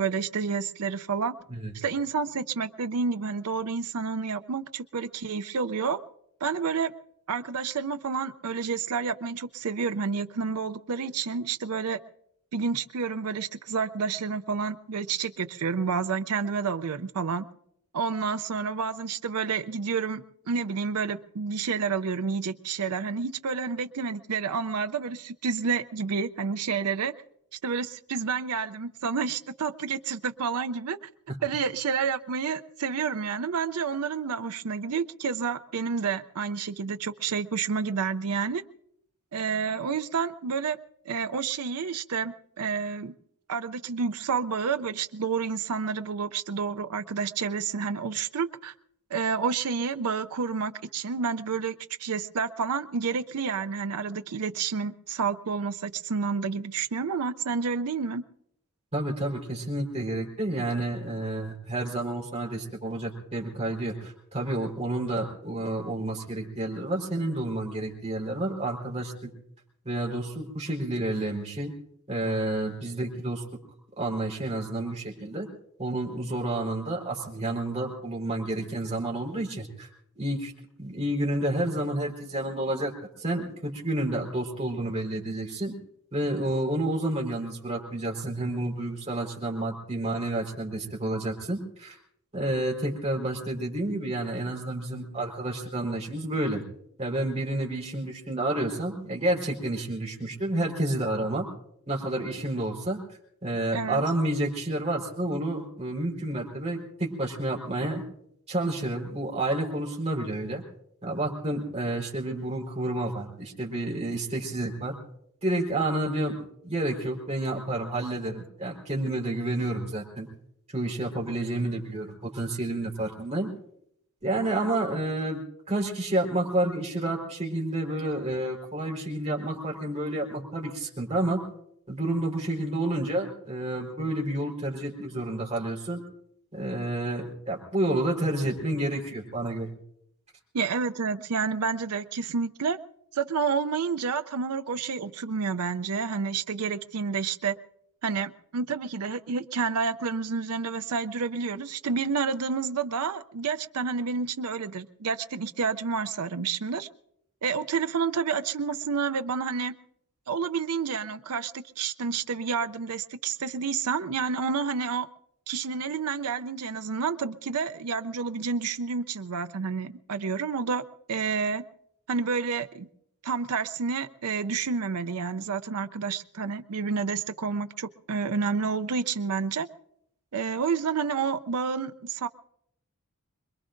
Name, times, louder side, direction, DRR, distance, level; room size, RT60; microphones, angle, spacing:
voice 1, 0.0-1.3 1.7-6.0 6.4-6.9 7.3-12.0 12.5-17.4 17.9-27.1 27.5-31.0 31.4-38.6 39.3-40.8 41.1-43.1 43.5-48.7 49.1-58.2 103.7-104.0 140.5-142.8 143.1-147.6 148.0-156.9 157.4-159.7 160.3-165.1 165.5-171.6 172.1-172.9 173.2-179.7 180.3-182.3, right 5 dB, 90° right, 11 dB, 0.5 m, -29 dB
voice 2, 58.9-69.3 69.8-71.7 72.1-73.4 74.0-75.5 75.8-79.9 80.2-80.5 80.8-85.7 86.1-92.0 92.3-96.6 97.0-101.5 101.9-103.0 103.4-108.0 108.5-110.6 111.0-115.0 115.4-116.4 116.6-120.3 120.7-123.5 124.2-125.4 125.7-131.4 131.9-136.0 136.5-139.7, right 1 dB, 30° right, -1 dB, 4.1 m, -30 dB
25.5 x 22.0 x 2.6 m, 0.73 s
head